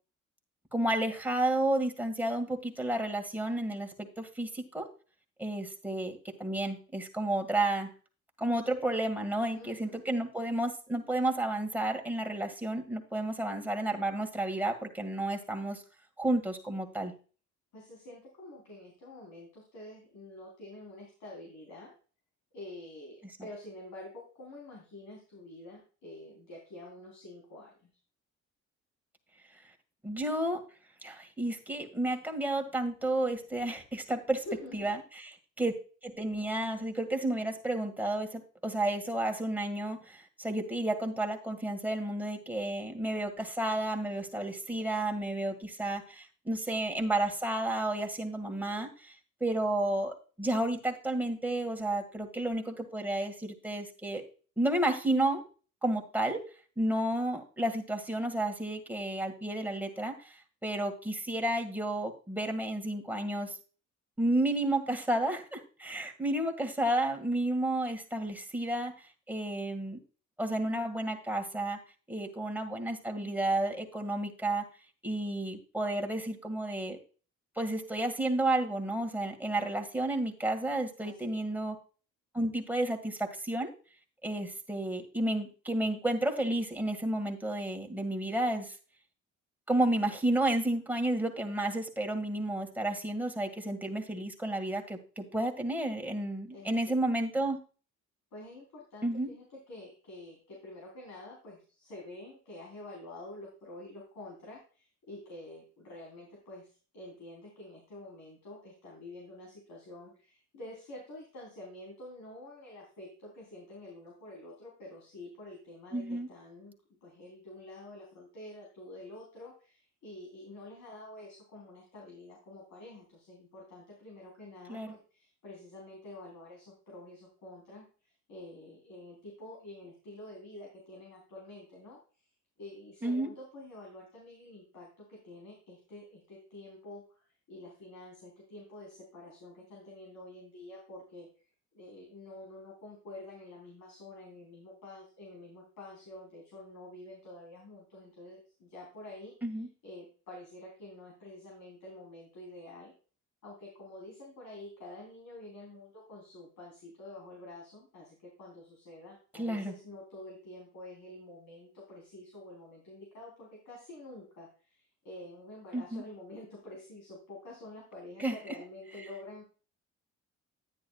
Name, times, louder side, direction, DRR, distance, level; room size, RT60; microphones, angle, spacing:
voice 1, 0.7-4.9 5.4-7.9 8.4-15.8 16.2-17.1 30.0-30.6 31.0-34.4 34.7-35.8 36.0-49.2 49.4-54.2 54.6-55.4 55.8-56.4 56.8-63.6 64.2-68.9 69.3-70.0 70.4-71.8 72.1-74.7 75.0-77.0 77.6-81.8 82.3-83.7 84.2-88.8 89.7-97.6 99.0-99.3 115.9-116.3 124.7-124.9 133.0-133.3 149.4-149.7 159.3-159.7 165.7-166.0 168.2-168.3, right 1 dB, 5° right, 2 dB, 1.9 m, -31 dB
voice 2, 9.5-10.0 17.7-21.9 22.5-27.9 34.3-34.9 81.0-81.5 96.5-97.0 98.3-116.7 117.0-132.0 132.6-141.3 141.7-149.3 149.8-152.9 153.4-169.4, left 1 dB, 75° left, -2 dB, 3.6 m, -48 dB
10.5 x 9.7 x 2.4 m, 0.37 s
cardioid pair, 90°, 30 cm